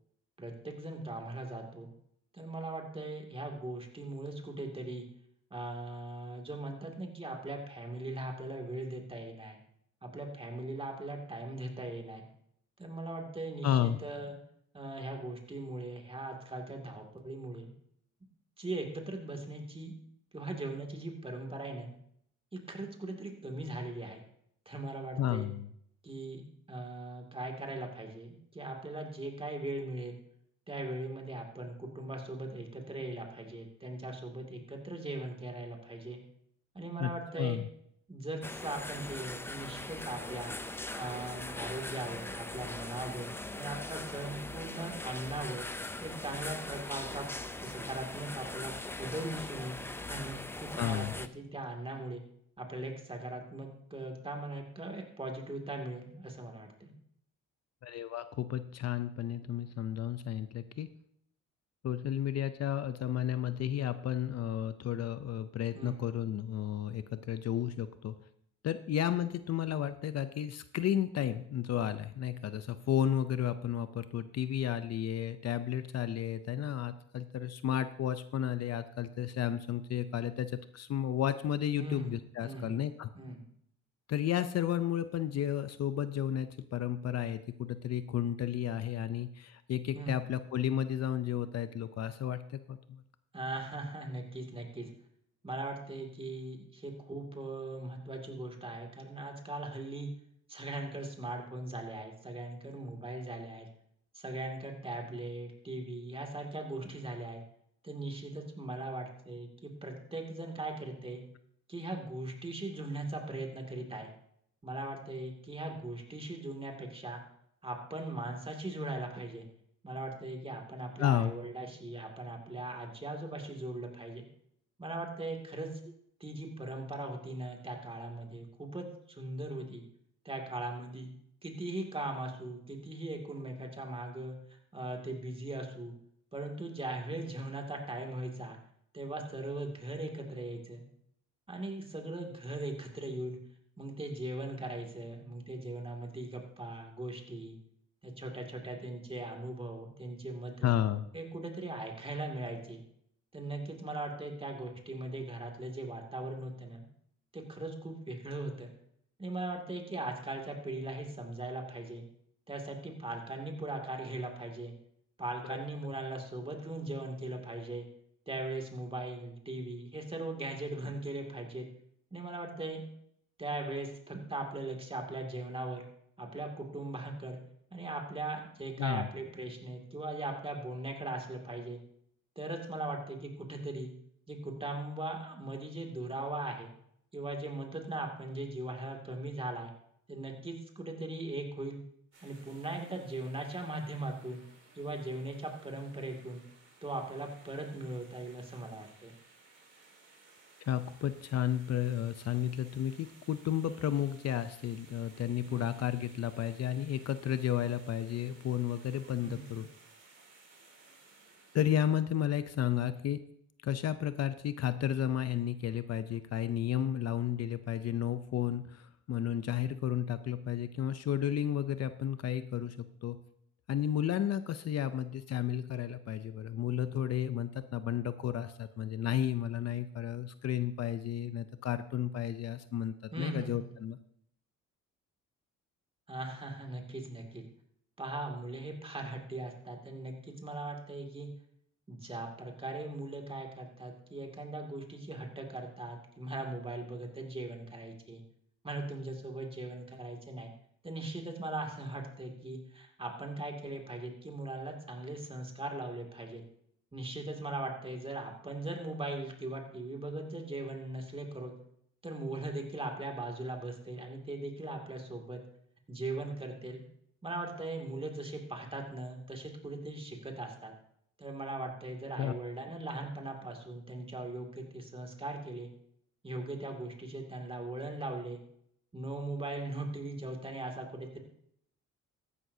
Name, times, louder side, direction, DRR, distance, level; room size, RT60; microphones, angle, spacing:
voice 1, 0.4-1.9 2.3-5.1 5.5-9.6 10.0-12.3 12.8-14.4 14.7-17.7 18.6-19.9 20.3-21.9 22.5-24.2 24.7-25.5 26.0-26.4 26.7-30.2 30.7-36.2 36.7-37.6 38.1-40.5 40.9-45.6 46.0-47.3 47.6-48.7 49.0-49.8 50.1-52.2 52.6-56.9 65.7-66.1 81.8-82.2 82.4-82.8 83.1-83.4 89.9-90.2 93.3-94.9 95.4-100.1 100.5-103.7 104.1-107.4 107.8-111.2 111.7-114.1 114.6-117.2 117.6-119.5 119.8-124.2 124.8-125.9 126.2-129.8 130.2-131.1 131.4-134.4 134.7-135.9 136.3-138.6 138.9-140.9 141.5-143.4 143.8-147.6 148.0-150.8 151.1-152.8 153.3-156.8 157.3-158.7 159.2-162.0 162.5-164.7 165.2-167.9 168.3-171.7 172.1-172.8 173.4-175.8 176.2-177.4 177.7-181.8 182.4-183.9 184.3-186.7 187.1-189.7 190.1-191.8 192.2-194.4 194.7-196.4 196.8-199.1 205.5-205.6 209.2-209.6 233.1-233.7 236.1-237.4 238.0-241.3 241.9-248.2 248.6-250.5 250.8-256.4 256.9-261.5 262.0-265.4 265.9-266.8 267.2-270.7 271.2-275.7 276.2-278.4 278.9-281.2, right 2 dB, 20° right, 2 dB, 2.3 m, -39 dB
voice 2, 13.6-14.0 25.2-25.7 37.0-37.1 37.4-37.7 50.8-51.1 57.8-60.9 61.8-68.2 68.6-83.1 84.1-93.0 121.0-121.3 150.6-151.1 165.4-165.6 178.8-179.1 200.7-209.7 211.5-213.2 213.6-223.2 223.7-234.0 272.2-272.3, left 10 dB, 55° left, 13 dB, 0.6 m, -32 dB
sound 1, 38.4-51.3, left 2 dB, 10° left, 0.6 m, -41 dB
sound 2, 192.1-211.9, right 3 dB, 45° right, 4.4 m, -59 dB
14.0 x 11.0 x 2.7 m, 0.70 s
cardioid pair, 90°, 30 cm